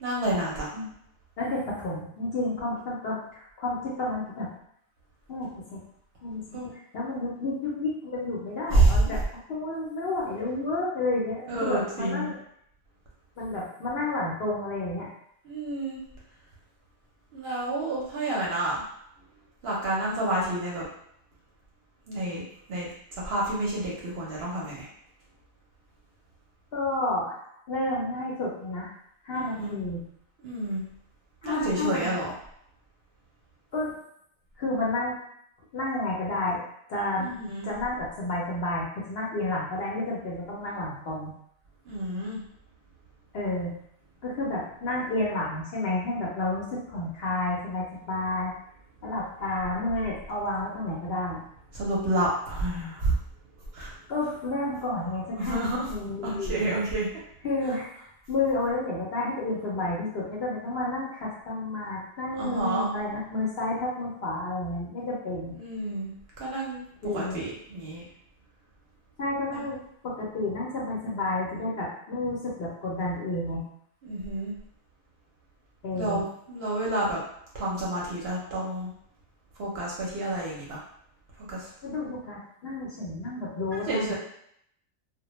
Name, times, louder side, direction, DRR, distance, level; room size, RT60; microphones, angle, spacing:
voice 1, 0.0-0.7 6.5-6.7 8.7-9.0 11.5-12.3 15.4-16.0 17.3-18.8 19.6-20.8 22.1-22.4 22.7-24.9 29.6-29.8 30.4-30.8 31.4-32.3 37.2-37.7 41.8-42.4 51.7-53.1 53.7-53.9 55.4-55.9 56.2-57.1 62.3-62.9 65.6-66.1 66.4-68.0 69.5-69.6 74.0-74.5 75.9-77.2 77.5-78.9 79.6-80.8 81.5-81.7 83.7-84.2, right 2 dB, 60° right, -4 dB, 0.7 m, -29 dB
voice 2, 1.4-4.5 5.3-5.8 6.2-6.4 6.9-9.2 9.5-12.3 13.4-15.1 26.7-27.4 27.7-28.9 29.2-30.0 31.4-32.2 33.7-33.9 34.6-35.1 35.7-36.6 36.9-37.3 37.6-41.3 43.3-43.7 44.2-48.5 49.0-51.4 54.1-56.8 57.4-57.9 58.3-65.5 67.0-67.4 69.2-69.8 70.0-73.6 75.8-76.2 81.8-84.1, left 2 dB, 60° left, -5 dB, 0.7 m, -30 dB
2.1 x 2.1 x 2.9 m, 0.71 s
omnidirectional pair, 1.3 m